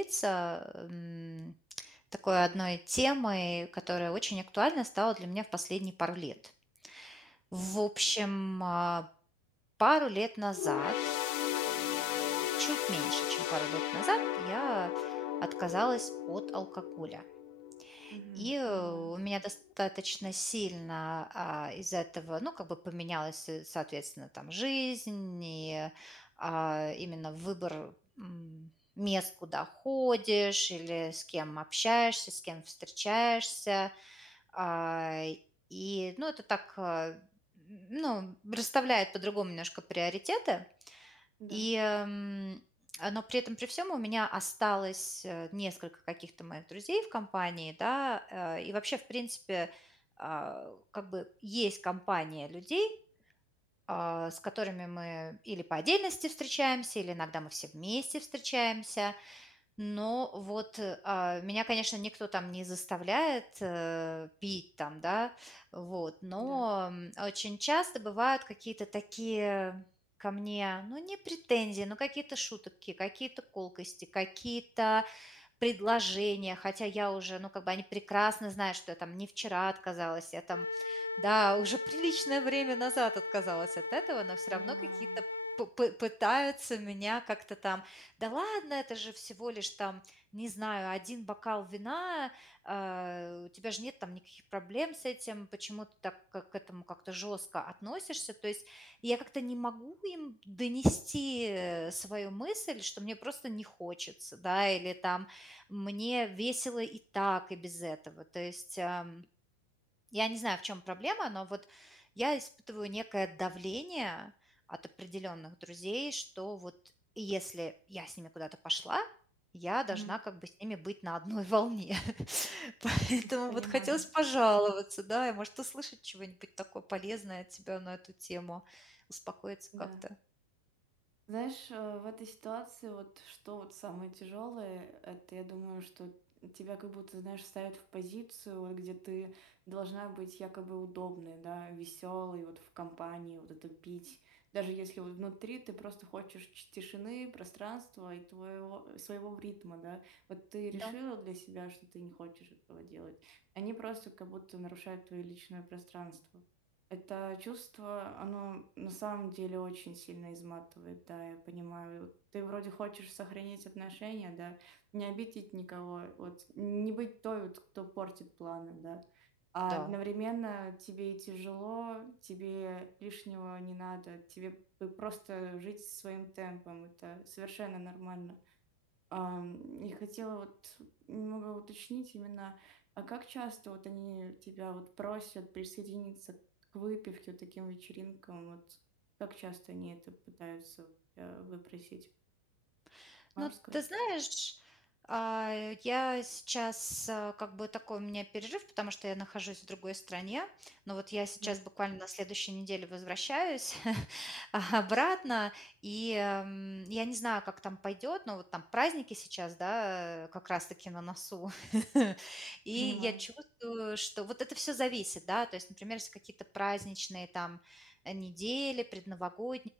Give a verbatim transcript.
м, такой одной темой, которая очень актуальна стала для меня в последние пару лет. В общем, а, пару лет назад, чуть меньше, чем пару лет назад, я отказалась от алкоголя. Мгм. И э, у меня достаточно сильно а, из этого, ну, как бы поменялась, э, соответственно, там жизнь, и а, именно выбор м, мест, куда ходишь, или с кем общаешься, с кем встречаешься. А, и, ну, это так, а, ну, расставляет по-другому немножко приоритеты. Да. И, эм, а, но при этом при всем у меня осталось э, несколько каких-то моих друзей в компании, да, э, и вообще, в принципе, а, как бы есть компания людей, а, с которыми мы или по отдельности встречаемся, или иногда мы все вместе встречаемся. Но вот э, а, меня, конечно, никто там не заставляет э, пить там, да, вот, Да. но м, очень часто бывают какие-то такие ко мне, ну, не претензии, но какие-то шутки, какие-то колкости, какие-то предложения, хотя я уже, ну, как бы они прекрасно знают, что я там не вчера отказалась, я там, да, уже приличное время назад отказалась от этого, но все равно какие-то Понимаю. п- п- пытаются меня как-то там, да ладно, это же всего лишь там, не знаю, один бокал вина, а, у тебя же нет там никаких проблем с этим, почему ты так к к этому как-то жестко относишься, то есть я как-то не могу им донести э, свою мысль, что мне просто не хочется, да, или там мне весело и так, и без этого. То есть ам, я не знаю, в чем проблема, но вот я испытываю некое давление от определенных друзей, что вот если я с ними куда-то пошла, я Мгм. должна как бы с ними быть на одной волне. Поэтому вот хотелось Понимаю. пожаловаться, да, и, может, услышать чего-нибудь такое полезное от тебя на эту тему, успокоиться Да. как-то. Знаешь, э, в этой ситуации вот что вот самое тяжелое, это я думаю, что тебя как будто, знаешь, ставят в позицию, вот где ты должна быть якобы удобной, да, веселой, вот в компании, вот это пить. Даже если вот внутри ты просто хочешь ч- тишины, пространства и твоего, своего ритма, да. Вот ты Да. решила для себя, что ты не хочешь этого делать. Они просто как будто нарушают твое личное пространство. Это чувство, оно на самом деле очень сильно изматывает, да, я понимаю. Вот ты вроде хочешь сохранить отношения, да, не обидеть никого, вот не быть той, вот, кто портит планы, да. А Да. одновременно тебе и тяжело, тебе лишнего не надо, тебе бы просто жить своим темпом, это совершенно нормально. Ам, и хотела вот немного уточнить именно, а как часто вот они тебя вот просят присоединиться к выпивке, вот таким вечеринкам? Вот как часто они это пытаются у тебя выпросить? Ну, Можешь ты сказать? знаешь, а, я сейчас, а, как бы такой у меня перерыв, потому что я нахожусь в другой стране. Но вот я сейчас Да. буквально на следующей неделе возвращаюсь обратно, и м, я не знаю, как там пойдет, но вот там праздники сейчас, да, э, как раз-таки на носу. И я Понимаю. чувствую, что вот это все зависит, да, то есть, например, если какие-то праздничные там э, недели, предновогодние,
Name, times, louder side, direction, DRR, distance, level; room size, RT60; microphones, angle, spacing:
voice 1, 0.0-6.5 6.8-9.1 9.8-11.3 11.7-12.3 12.6-15.3 15.6-17.2 17.8-27.9 28.2-28.7 29.0-35.4 35.7-37.2 37.7-42.6 42.9-45.9 46.2-52.9 53.9-69.8 70.2-73.3 73.5-85.1 85.6-87.4 87.6-109.2 110.1-114.3 114.7-116.7 117.2-119.1 119.5-120.2 120.6-126.3 126.9-129.9 150.7-150.9 169.7-169.9 192.9-194.8 195.1-213.3 213.6-219.7, right 1 dB, ahead, 8 dB, 0.4 m, -36 dB
sound 1, 10.5-18.2 18.6-18.8 19.7-19.8, left 12 dB, 45° left, 0.7 m, -35 dB
voice 2, 18.1-19.1 41.4-41.7 66.4-66.7 84.5-85.2 119.9-120.1 123.5-123.9 129.7-130.0 131.3-136.1 136.5-156.4 156.9-169.3 169.5-178.4 179.1-180.8 181.1-186.3 186.7-188.6 189.2-190.0 190.4-190.9 191.2-192.0 193.4-193.8 201.4-201.6 212.7-213.2, right 6 dB, 35° right, 7 dB, 1.6 m, -43 dB
Wind instrument woodwind instrument, 80.5-85.7, left 3 dB, 80° left, 0.3 m, -36 dB
7.7 x 7.5 x 4.3 m, 0.43 s
figure-of-eight pair, 90°, 0 cm